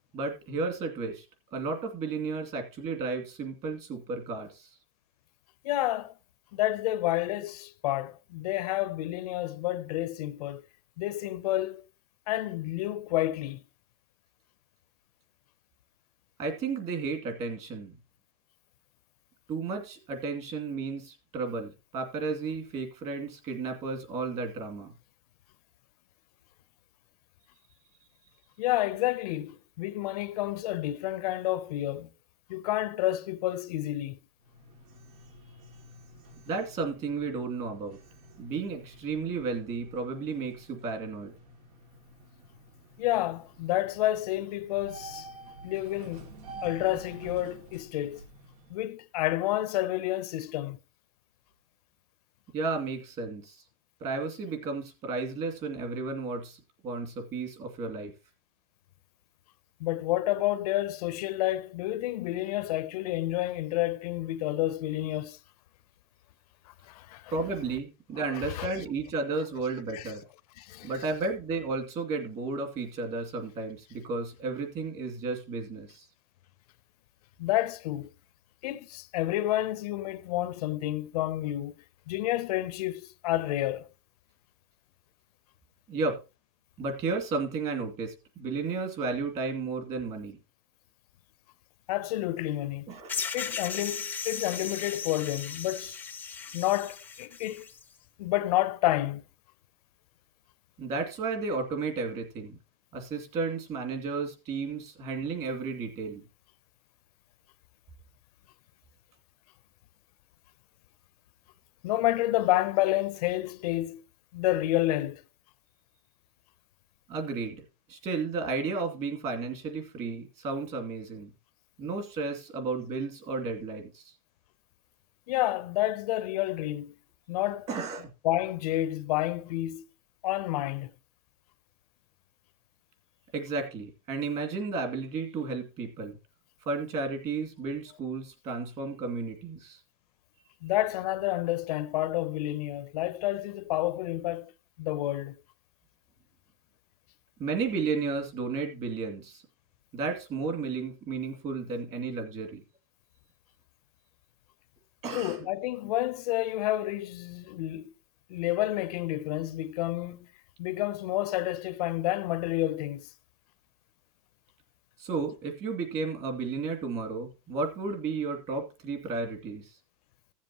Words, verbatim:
But here's a twist, a lot of billionaires actually drive simple supercars. Yeah, that's the wildest part. They have billionaires but dress simple. They simple and live quietly. I think they hate attention. Too much attention means trouble. Paparazzi, fake friends, kidnappers, all that drama. Yeah, exactly. With money comes a different kind of fear. You can't trust people easily. That's something we don't know about. Being extremely wealthy probably makes you paranoid. Yeah, that's why same people live in ultra secured estates with advanced surveillance system. Yeah, makes sense. Privacy becomes priceless when everyone wants, wants a piece of your life. But what about their social life? Do you think billionaires actually enjoy interacting with others billionaires? Probably they understand each other's world better. But I bet they also get bored of each other sometimes because everything is just business. That's true. If everyone you meet wants something from you, genius friendships are rare. Yup. But here's something I noticed billionaires value time more than money. Absolutely money. It's unlim- it's unlimited for them, but not it but not time. That's why they automate everything assistants, managers, teams handling every detail. No matter the bank balance, health stays the real health. Agreed. Still, the idea of being financially free sounds amazing. No stress about bills or deadlines. Yeah, that's the real dream. Not buying jades, buying peace on mind. Exactly. And imagine the ability to help people, fund charities, build schools, transform communities. That's another understand part of billionaires. Lifestyles is a powerful impact the world. Many billionaires donate billions. That's more meaning- meaningful than any luxury. True. I think once uh, you have reached l- level making difference become becomes more satisfying than material things. So, if you became a billionaire tomorrow, what would be your top three priorities?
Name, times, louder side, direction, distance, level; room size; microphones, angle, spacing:
voice 1, 0.1-1.3 1.5-4.7 16.4-17.9 19.5-24.9 36.5-38.0 38.4-41.3 52.5-53.6 54.0-58.1 67.3-70.2 70.8-76.1 85.9-86.2 86.8-90.4 92.9-93.1 100.8-102.6 102.9-106.2 117.1-117.6 117.9-121.3 121.8-124.1 127.7-128.1 133.3-136.2 136.7-139.8 147.4-149.4 149.9-152.6 155.0-155.4 165.0-169.8, right 4 dB, 35° right, 2.5 m, -33 dB
voice 2, 5.6-6.1 6.5-10.6 11.0-11.8 12.3-13.6 28.6-32.1 32.5-34.2 43.0-45.3 45.6-46.3 46.6-48.2 48.7-50.8 59.8-65.4 66.7-67.3 68.3-68.7 69.9-70.1 70.6-70.9 77.4-78.1 78.6-83.9 91.9-92.9 93.3-96.0 96.5-97.6 98.2-99.2 111.8-114.0 114.3-115.2 125.3-126.9 127.3-127.7 128.2-129.8 130.2-130.9 140.6-144.5 144.8-145.4 155.1-157.9 158.3-160.3 160.6-163.1, left 15 dB, 90° left, 0.7 m, -29 dB
sound 1, 34.4-48.8, right 2 dB, 90° right, 2.4 m, -49 dB
sound 2, 93.1-97.8, left 6 dB, 10° left, 0.5 m, -37 dB
15.5 x 7.4 x 2.9 m
supercardioid pair, 165°, 19 cm